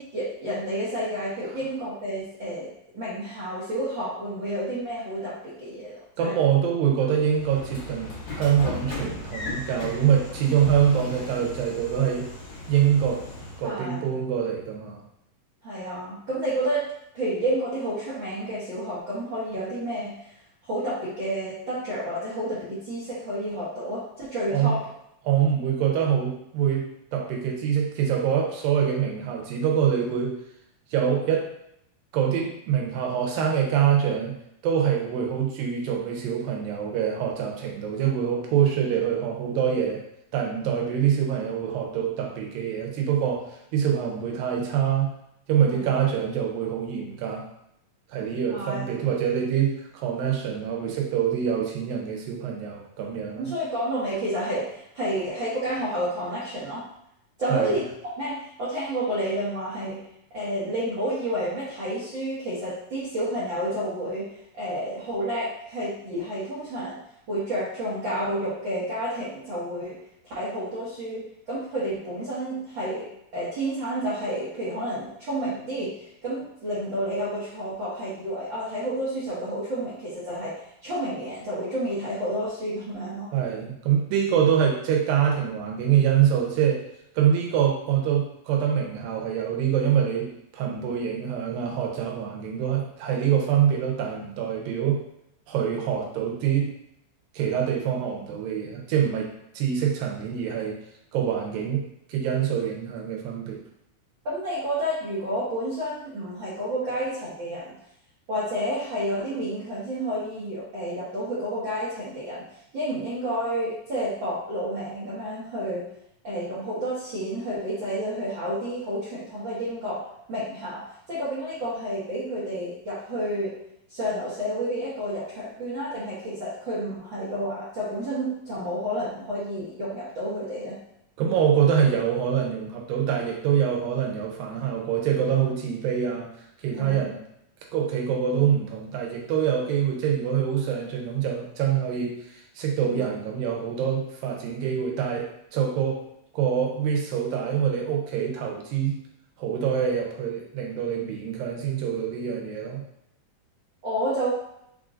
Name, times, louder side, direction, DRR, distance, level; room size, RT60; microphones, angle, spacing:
voice 1, 0.0-6.4 13.6-14.0 15.6-16.8 17.1-20.3 20.7-24.8 45.7-45.9 48.5-49.0 53.4-56.8 57.4-57.8 58.2-60.0 60.3-64.2 64.5-67.0 67.3-70.0 70.2-73.1 73.3-75.9 76.2-80.5 80.8-83.3 104.2-107.7 108.3-112.4 112.7-115.8 116.2-120.0 120.3-120.8 121.1-123.5 123.9-130.7 136.7-137.0 142.8-143.0 153.8-154.3, equal, 65° right, -10 dB, 1.2 m, -30 dB
voice 2, 6.2-12.3 12.7-13.2 13.6-15.0 24.5-24.8 25.2-30.4 30.9-31.5 32.1-34.4 34.6-40.0 40.3-43.5 43.7-45.1 45.5-47.5 48.1-53.5 57.5-57.8 83.3-86.8 87.2-95.0 95.5-96.7 97.3-100.8 101.1-101.8 102.1-103.6 131.2-136.3 136.6-137.2 137.7-146.0 146.3-149.0 149.4-152.8, right 8 dB, 85° right, 1 dB, 2.5 m, -25 dB
Train / Sliding door, 7.2-13.7, left 2 dB, 55° left, 2.4 m, -36 dB
5.5 x 2.5 x 3.7 m, 0.76 s
omnidirectional pair, 4.1 m